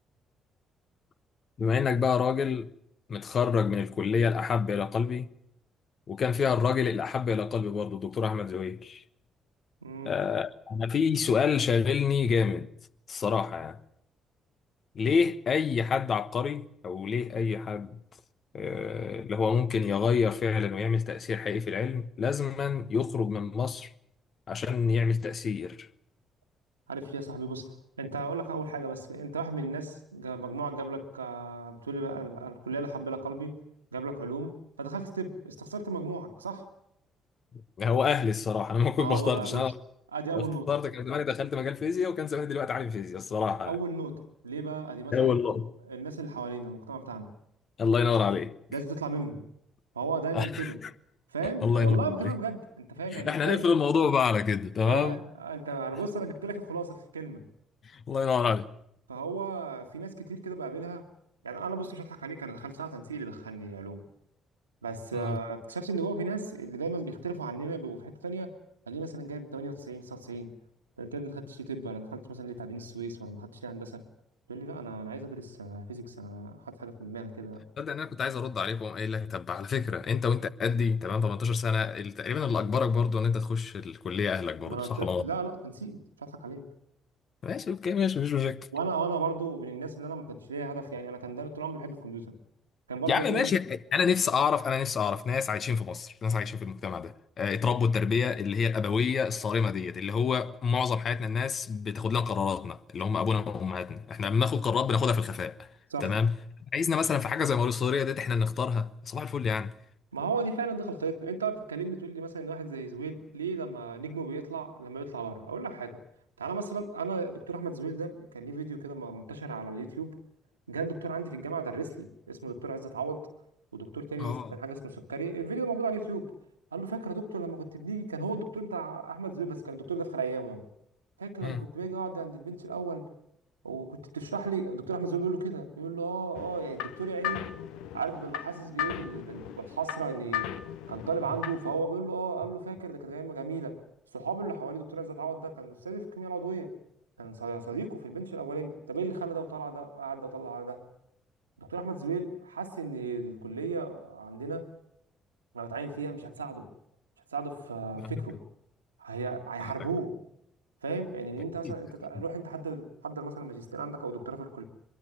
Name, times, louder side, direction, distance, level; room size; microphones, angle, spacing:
voice 1, 1.6-2.7 3.1-5.3 6.1-9.0 10.0-12.7 13.1-13.8 14.9-18.0 18.5-23.9 24.5-25.9 37.8-39.7 40.3-43.8 45.1-45.7 47.8-48.5 50.3-50.9 51.6-52.3 53.1-55.2 57.8-58.7 65.1-65.4 77.8-85.2 87.4-88.7 93.1-105.7 106.0-106.4 106.7-109.7 124.2-124.5 131.4-131.7 158.1-158.3 161.6-161.7 162.1-162.2, left 6 dB, 45° left, 1.3 m, -28 dB
voice 2, 9.8-10.1 26.9-33.6 33.9-36.7 39.0-39.6 40.1-40.7 43.4-45.4 45.9-47.4 48.7-49.4 50.0-50.8 51.3-53.7 54.8-57.4 59.1-61.1 61.4-64.1 64.8-68.6 68.9-70.5 71.0-74.0 74.5-77.7 84.7-86.6 88.7-92.4 92.9-93.5 105.9-106.2 110.1-116.0 116.4-120.2 120.7-123.3 123.7-126.3 126.7-130.6 131.2-133.1 133.6-137.5 137.9-140.5 140.9-143.8 144.1-146.7 147.2-150.8 151.6-154.7 155.5-156.7 157.3-158.4 159.0-160.2 160.8-164.6, right 4 dB, 85° right, 1.8 m, -35 dB
sound 1, 136.4-141.8, left 12 dB, 65° left, 1.1 m, -37 dB
24.0 x 22.0 x 7.3 m
figure-of-eight pair, 45°, 0 cm